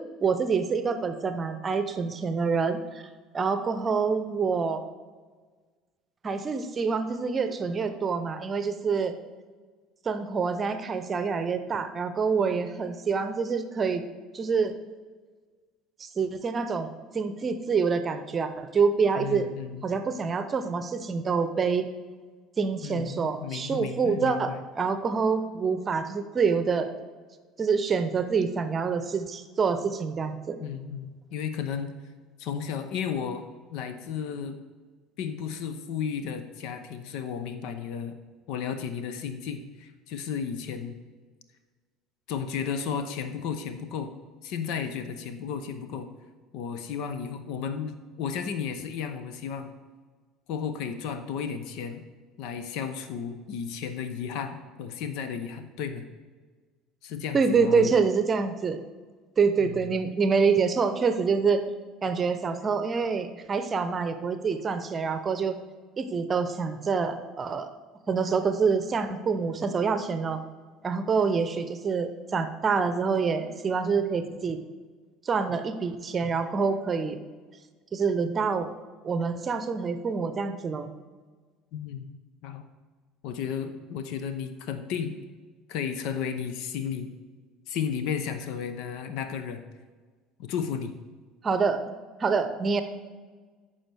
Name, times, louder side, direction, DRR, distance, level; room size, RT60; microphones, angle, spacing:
voice 1, 0.2-2.8 3.3-4.8 6.2-9.1 10.0-14.0 14.3-14.8 16.0-19.5 19.8-21.9 22.6-26.9 27.6-30.6 57.3-58.8 59.4-61.6 62.0-65.6 66.0-67.7 68.1-70.4 70.8-74.6 75.2-77.2 77.9-78.7 79.0-80.9 91.4-91.9 92.2-92.8, right 5 dB, 30° right, 9 dB, 0.8 m, -26 dB
voice 2, 19.2-19.8 22.8-24.6 30.6-31.9 32.4-34.6 35.2-38.2 38.5-41.0 42.3-44.1 44.4-46.1 46.5-49.7 50.5-52.0 52.4-56.0 57.0-58.0 59.6-59.9 81.7-82.1 82.4-82.6 83.2-85.2 85.7-87.1 87.7-89.6 90.4-90.9, left 7 dB, 60° left, 10 dB, 0.8 m, -33 dB
14.0 x 5.5 x 3.4 m, 1.4 s
figure-of-eight pair, 60°, 0 cm